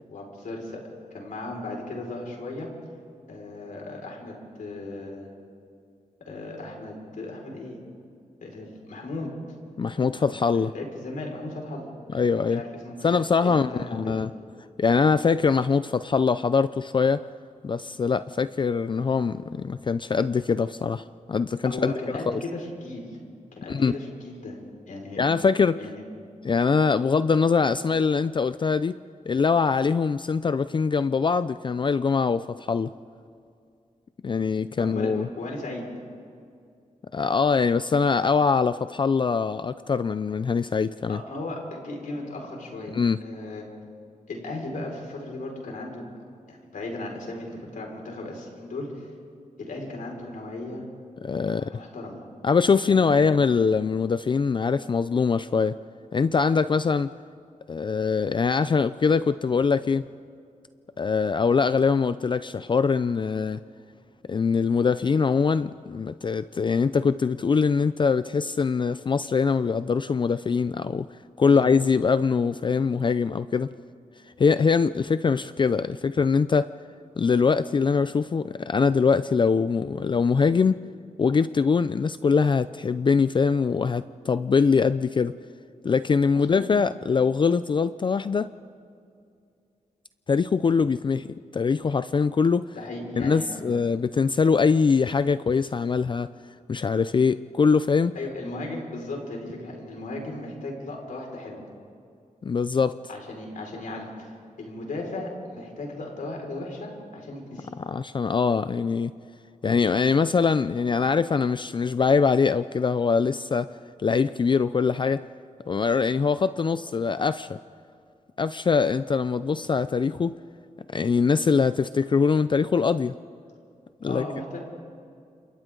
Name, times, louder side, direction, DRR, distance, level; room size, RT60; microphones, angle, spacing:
voice 1, 0.1-0.8 1.1-2.7 3.3-5.3 6.3-7.8 8.4-9.3 10.0-10.2 10.5-13.1 13.4-14.2 21.7-23.2 23.5-24.6 24.9-25.2 25.8-26.0 34.8-35.8 41.1-43.7 44.3-46.1 46.5-49.1 49.6-50.8 51.5-52.2 52.9-53.3 71.5-71.8 86.3-86.7 92.7-93.5 98.2-101.6 103.1-107.7 124.0-124.6, left 2 dB, 80° left, 0 dB, 5.2 m, -36 dB
voice 2, 9.8-10.7 12.1-12.6 13.0-14.3 14.8-17.3 17.6-22.4 23.7-23.9 25.2-25.8 26.4-29.0 29.3-32.9 34.2-35.3 37.1-41.2 42.9-43.2 51.2-51.8 52.4-55.8 56.1-57.1 57.7-60.0 61.0-63.6 64.3-71.1 71.4-73.7 74.4-76.7 77.2-80.8 81.2-85.3 85.8-88.5 90.3-91.3 91.5-92.7 93.2-96.3 96.7-98.1 102.4-103.0 107.9-109.1 109.6-113.7 114.0-115.3 115.7-117.6 118.4-120.3 120.9-123.2 124.0-124.2, left 5 dB, 35° left, 13 dB, 0.4 m, -23 dB
29.5 x 28.0 x 3.9 m, 2.4 s
wide cardioid pair, 120°, 13 cm